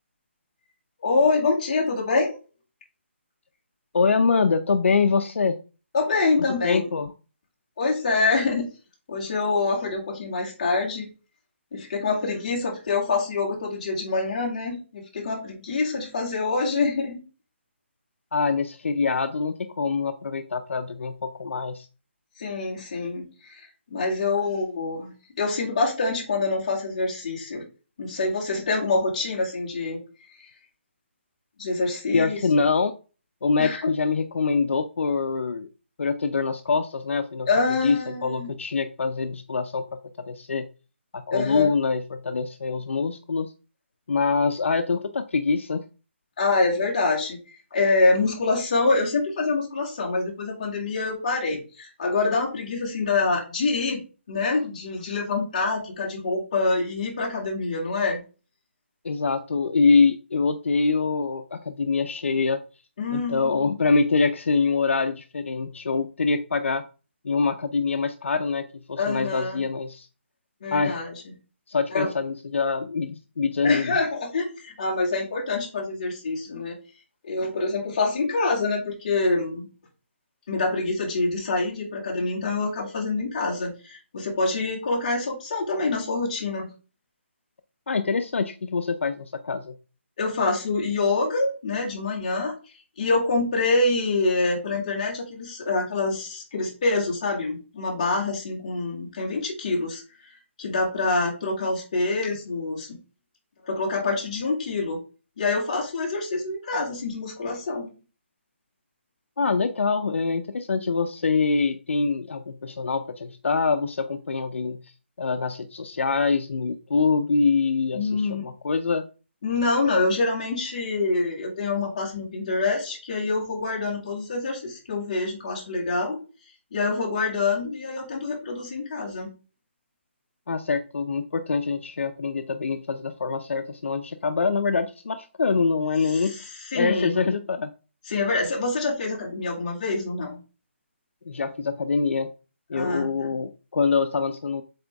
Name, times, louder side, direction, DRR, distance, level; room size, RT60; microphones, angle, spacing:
voice 1, 1.0-2.3 5.9-6.9 7.8-8.6 9.1-11.1 11.7-17.2 22.4-27.6 28.0-30.0 31.6-32.4 33.6-33.8 37.5-38.5 41.3-41.7 46.4-47.4 47.7-54.0 54.3-58.2 63.0-63.7 69.0-69.6 70.6-71.1 71.9-72.1 73.6-76.8 77.3-79.7 80.5-86.7 90.2-92.5 93.0-100.0 100.6-103.0 103.7-105.0 105.4-107.9 117.9-118.5 119.4-126.2 126.7-129.3 136.1-136.4 136.7-137.3 138.1-140.4 142.7-143.4, left 3 dB, 30° left, -3 dB, 2.0 m, -26 dB
voice 2, 3.9-5.6 6.5-7.1 18.3-21.9 32.1-32.9 33.4-35.7 36.0-37.5 37.8-38.0 38.2-39.8 40.2-40.7 41.1-43.5 44.1-45.8 59.0-62.6 63.1-66.8 67.2-70.1 70.7-71.0 71.7-74.0 87.9-89.8 109.4-114.9 115.2-119.0 130.5-136.4 136.7-137.7 141.3-142.3 142.7-144.6, left 4 dB, 70° left, 8 dB, 0.5 m, -24 dB
7.8 x 3.5 x 3.5 m, 0.34 s
hypercardioid pair, 175°, 7 cm